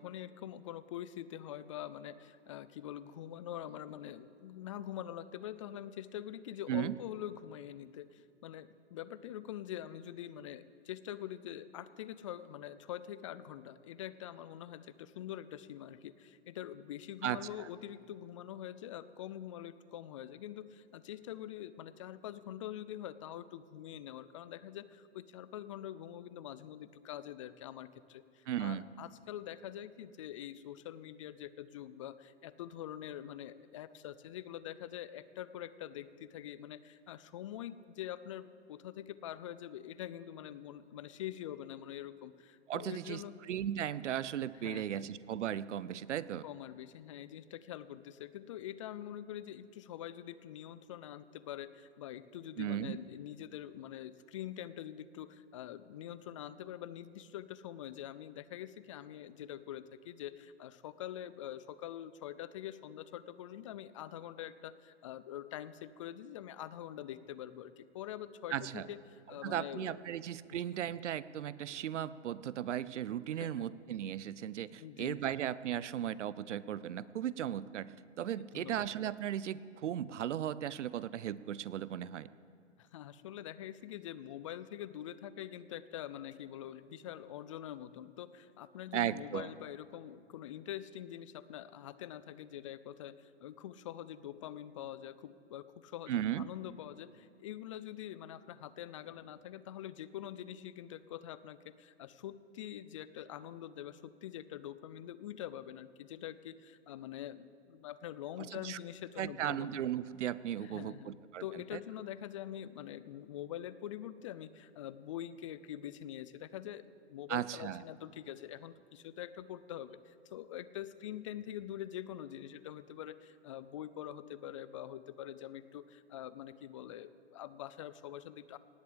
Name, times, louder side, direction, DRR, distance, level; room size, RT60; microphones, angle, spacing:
voice 1, 0.0-43.3 44.6-45.1 46.4-70.0 70.7-70.8 73.4-73.5 74.8-75.2 78.2-78.9 82.8-109.7 110.6-116.8 117.1-128.6, left 11 dB, 30° left, 15 dB, 0.4 m, -45 dB
voice 2, 17.2-17.7 28.5-28.9 42.7-46.4 52.6-53.0 68.5-68.9 69.4-82.3 88.9-89.5 96.1-96.5 108.4-108.8 109.2-111.4 111.7-111.8 117.3-117.8, right 10 dB, 75° right, 18 dB, 0.7 m, -36 dB
18.0 x 8.2 x 8.8 m, 2.5 s
hypercardioid pair, 145°, 36 cm